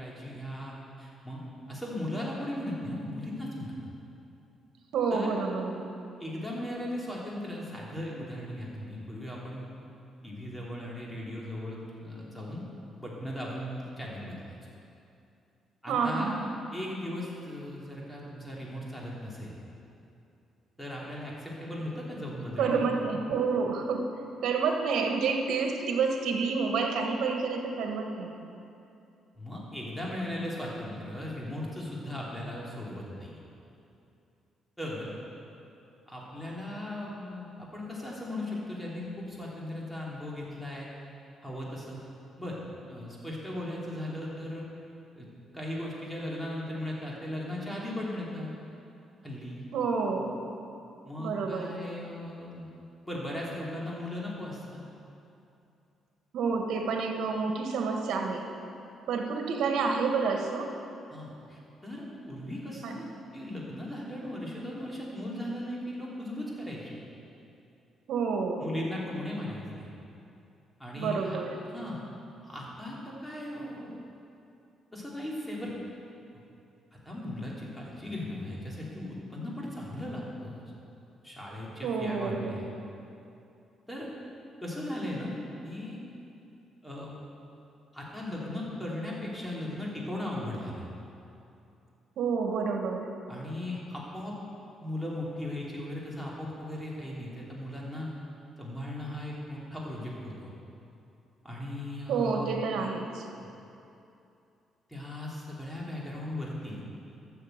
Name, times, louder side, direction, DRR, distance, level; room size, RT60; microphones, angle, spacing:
voice 1, 0.0-1.4 1.7-3.9 5.1-5.4 6.2-9.6 10.2-12.6 13.0-14.5 15.8-16.3 16.7-19.6 20.8-22.8 29.3-33.4 34.8-35.1 36.1-40.9 41.4-42.0 42.4-42.6 42.9-44.7 45.2-45.3 45.5-48.5 49.2-49.6 51.0-52.7 53.0-54.8 61.1-63.1 63.3-67.0 68.6-69.9 70.8-71.4 71.6-72.0 72.4-74.0 74.9-75.7 76.9-80.6 81.2-82.7 83.9-84.1 84.6-85.4 85.6-86.0 86.8-87.1 87.9-90.8 93.3-94.3 94.8-98.1 98.6-100.5 101.4-102.5 104.9-106.8, left 1 dB, 10° left, -4 dB, 3.2 m, -37 dB
voice 2, 4.9-5.9 15.9-16.5 22.6-24.1 24.4-28.4 49.7-50.4 51.2-51.8 56.3-58.4 59.1-60.7 62.8-62.9 68.1-68.7 70.9-71.5 81.8-82.7 92.2-93.1 102.1-103.4, right 5 dB, 75° right, 3 dB, 1.5 m, -29 dB
12.5 x 6.8 x 8.0 m, 2.7 s
cardioid pair, 90°, 0 cm